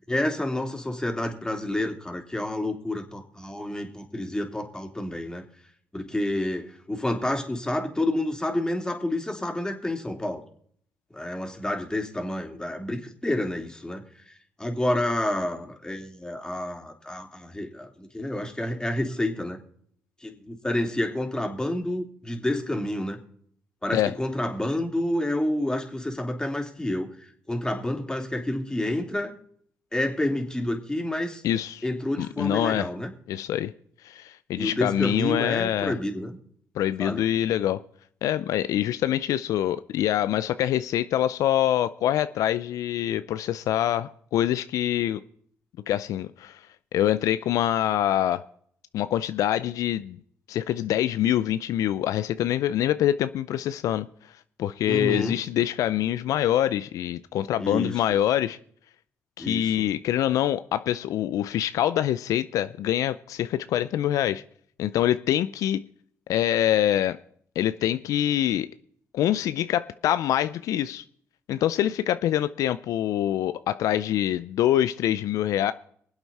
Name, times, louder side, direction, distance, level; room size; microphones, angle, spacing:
voice 1, 0.1-5.4 5.9-10.4 11.1-19.6 20.2-23.2 23.8-29.3 29.9-31.4 31.8-33.1 34.6-36.4 37.0-37.2 54.9-55.4 57.6-58.2 59.4-59.8, left 1 dB, 15° left, 3.3 m, -29 dB
voice 2, 31.4-31.8 32.2-32.9 33.3-33.7 34.0-36.0 36.8-37.8 38.2-45.2 45.9-46.6 46.9-48.4 48.9-50.2 50.5-54.1 54.6-58.6 59.4-64.4 64.8-65.8 66.3-67.2 67.6-68.7 69.1-71.0 71.5-75.7, left 12 dB, 75° left, 0.5 m, -25 dB
23.5 x 8.1 x 4.2 m
supercardioid pair, 60°, 6 cm